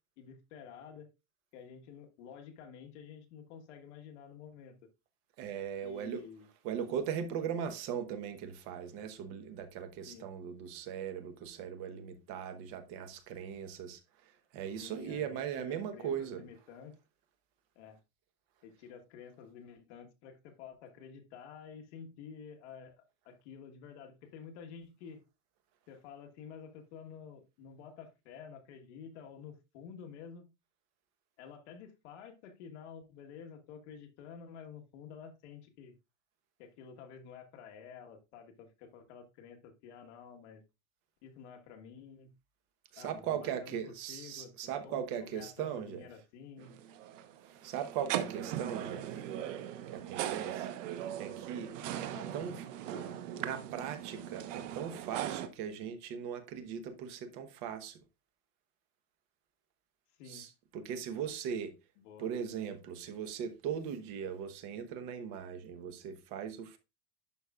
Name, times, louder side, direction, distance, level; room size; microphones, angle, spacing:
voice 1, 0.2-1.1 1.5-4.7 5.8-6.5 10.1-10.3 14.8-17.0 17.7-18.0 18.6-25.2 25.9-30.5 31.4-35.9 36.6-40.6 41.2-42.3 43.0-43.8 44.1-46.7 49.3-49.6 52.1-52.6 52.9-53.2 60.2-60.5 61.2-61.3 62.0-62.3, left 7 dB, 65° left, 1.4 m, -50 dB
voice 2, 5.4-6.2 6.6-16.4 42.9-46.1 47.4-49.3 49.9-50.7 51.2-51.7 52.0-52.6 53.3-58.0 60.2-61.7 62.2-66.8, right 8 dB, 45° right, 1.1 m, -39 dB
sound 1, 46.6-55.5, right 11 dB, 85° right, 1.0 m, -39 dB
11.0 x 5.2 x 2.4 m
supercardioid pair, 175°, 37 cm